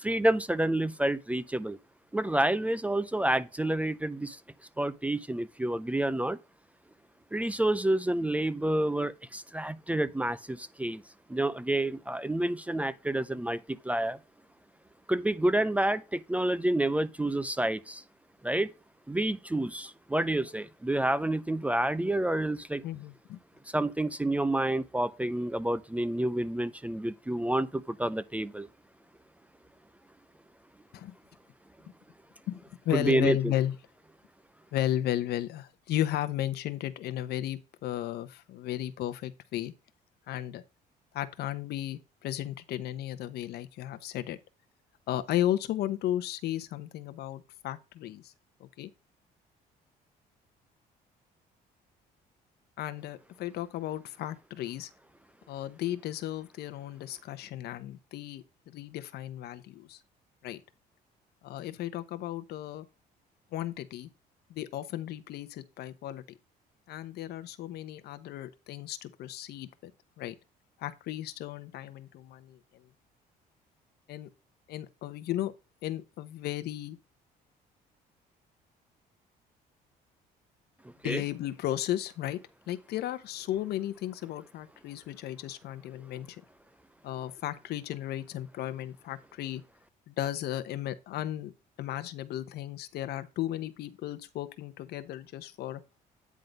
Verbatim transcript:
freedom suddenly felt reachable. But railways also accelerated this exploitation, if you agree or not. Resources and labor were extracted at massive scales. You know, again, uh, invention acted as a multiplier. Could be good and bad. Technology never chooses sides, right? We choose. What do you say? Do you have anything to add here, or else like Mhm. something's in your mind popping about any new invention that you want to put on the table? Could Well, be well, anything. well, well, well, well. You have mentioned it in a very, uh, very perfect way, and that can't be presented in any other way, like you have said it. Uh, I also want to say something about factories, okay? And uh, if I talk about factories, uh, they deserve their own discussion and they redefine values, right? Uh, if I talk about uh, quantity, they often replace it by quality. And there are so many other things to proceed with, right? Factories turn time into money in in in a, you know in a very Okay. reliable process, right? Like there are so many things about factories which I just can't even mention. Uh, factory generates employment. Factory does uh, Im- unimaginable things. There are too many peoples working together just for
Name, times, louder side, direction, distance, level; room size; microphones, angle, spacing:
voice 1, 0.0-1.8 2.1-4.4 4.8-6.4 7.3-11.0 11.3-14.2 15.1-18.0 18.4-18.7 19.1-22.8 23.7-28.7 32.9-33.5 81.0-81.2, right 1 dB, 10° right, 0.5 m, -29 dB
voice 2, 22.8-23.4 30.9-31.1 32.5-32.6 32.8-33.7 34.7-39.7 40.3-40.6 41.1-44.4 45.1-48.3 48.6-48.9 52.8-54.9 55.5-60.0 60.4-60.6 61.4-62.8 63.5-64.1 64.5-66.2 66.9-69.9 70.2-70.3 70.8-72.6 74.1-74.3 74.7-75.5 75.8-77.0 81.0-82.4 82.7-86.4 87.0-89.6 90.1-91.5 91.8-95.8, left 13 dB, 70° left, 0.9 m, -34 dB
9.4 x 3.8 x 5.2 m
cardioid pair, 110°, 17 cm